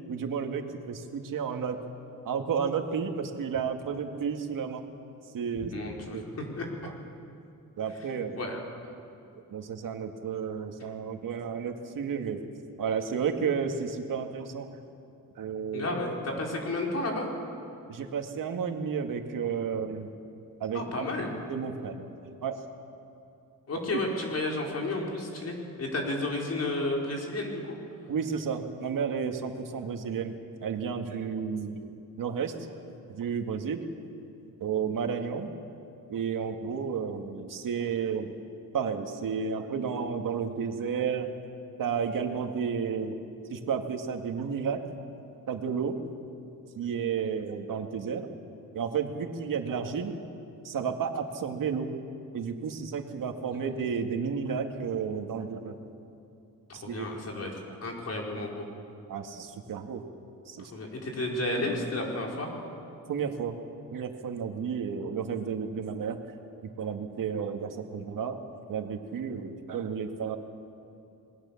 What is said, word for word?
Ou du moins le mec qui peut switcher en autre, à encore un autre pays parce qu'il a un trois autres pays sous la main. C'est. Bon, tu après. Ouais. Bon, ça c'est un autre, c'est un, un autre sujet, mais voilà, c'est vrai que c'est super intéressant. Euh, Grave, t'as passé combien de temps là-bas? J'ai passé un an et demi avec, euh, avec oh, pas mal. De mon frère. Ouais. Ok, ouais, petit voyage en famille en plus, stylé. Et t'as des origines euh, brésiliennes du coup? Oui, c'est ça. Ma mère est cent pour cent brésilienne. Elle vient du nord-est du Brésil, au Maranhão. Et en gros, euh, c'est pareil, c'est un peu dans, dans le désert. T'as également des, si je peux appeler ça, des mini-lacs. T'as de l'eau qui est dans le désert. Et en fait, vu qu'il y a de l'argile, ça va pas absorber l'eau. Et du coup, c'est ça qui va former des, des mini-lacs euh, dans le désert. Trop bien, ça doit être incroyablement beau. Ah, c'est super beau. C'est super. Et t'étais déjà allé, c'était la première fois? Première fois. Première fois de ma vie, et le rêve de, de ma mère. Du coup, elle habitait euh, dans cette région-là. Elle a vécu, du coup, elle voulait faire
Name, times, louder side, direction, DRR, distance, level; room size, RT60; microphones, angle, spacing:
voice 1, 0.1-1.8 2.2-4.8 5.3-5.7 6.1-6.2 6.8-6.9 7.8-8.4 9.5-12.5 12.8-14.7 15.4-15.9 17.9-20.1 20.6-21.1 21.5-22.6 28.1-31.8 32.2-32.5 33.1-33.8 34.6-35.5 36.1-38.4 38.7-41.3 41.8-43.2 43.5-44.8 45.5-46.0 46.8-48.3 48.7-50.1 50.6-51.9 52.3-55.8 56.7-57.1 57.7-57.8 59.1-60.0 60.5-60.7 63.1-63.5 63.9-66.2 66.8-68.4 68.7-70.4, right 6 dB, 70° right, 5 dB, 2.0 m, -32 dB
voice 2, 5.7-6.7 8.4-8.6 15.7-17.3 20.7-21.3 23.7-27.6 53.6-53.7 56.7-57.5 57.8-58.6 60.7-62.5, left 2 dB, 45° left, -1 dB, 4.8 m, -32 dB
27.0 x 20.5 x 7.2 m, 2.7 s
cardioid pair, 125°, 34 cm